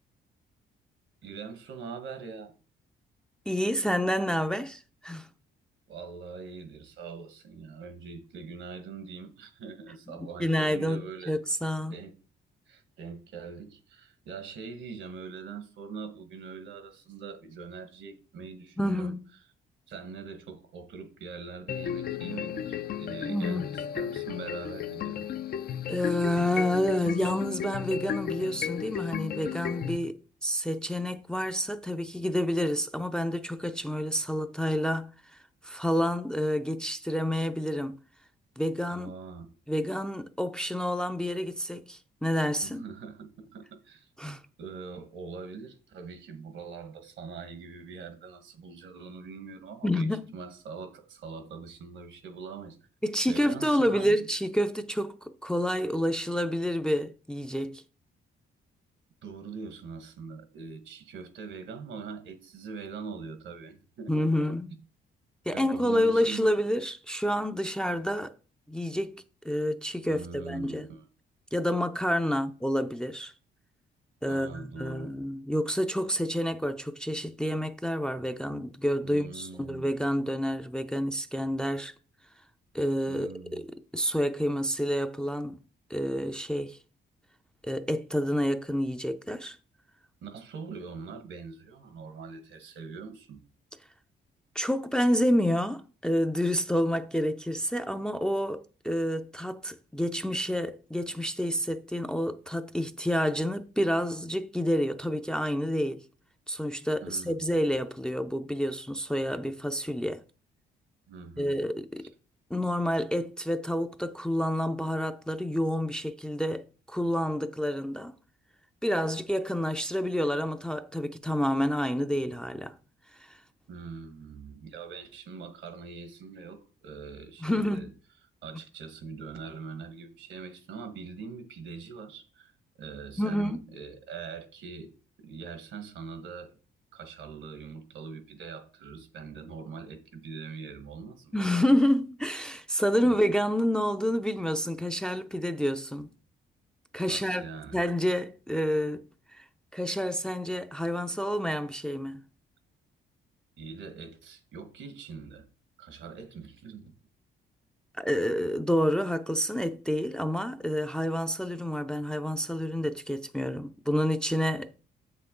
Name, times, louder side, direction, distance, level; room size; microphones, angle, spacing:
voice 1, 1.2-2.5 5.9-11.3 11.9-12.2 12.7-19.1 19.9-25.3 38.9-39.6 42.6-44.1 44.6-50.1 50.3-52.8 53.2-54.3 59.2-64.5 65.5-66.5 70.0-71.1 72.3-72.4 74.3-75.2 79.0-80.0 83.1-83.6 90.2-93.4 107.0-107.6 111.1-111.6 123.7-127.9 128.4-132.5 132.8-134.9 135.2-136.5 136.9-141.3 143.0-143.2 147.1-147.8 153.6-155.5 155.8-156.9, right 5 dB, 75° right, 1.4 m, -43 dB
voice 2, 3.5-5.3 10.4-12.0 18.8-19.2 23.3-23.6 25.9-38.0 38.6-39.1 39.7-42.8 44.2-44.4 49.8-50.3 53.0-57.8 64.1-64.7 65.5-68.3 68.7-70.9 71.5-73.3 74.2-81.9 82.7-83.6 83.9-85.6 85.9-86.8 87.6-89.6 94.5-106.0 106.5-110.2 111.4-112.1 112.5-118.1 118.8-122.8 123.2-123.4 127.4-127.9 133.2-133.6 141.3-146.1 146.9-147.5 147.7-149.4 149.7-152.2 158.0-164.8, equal, 5° left, 0.5 m, -29 dB
Bells Loop, 21.7-30.0, left 9 dB, 50° left, 0.5 m, -34 dB
7.4 x 5.9 x 3.8 m
cardioid pair, 90°, 20 cm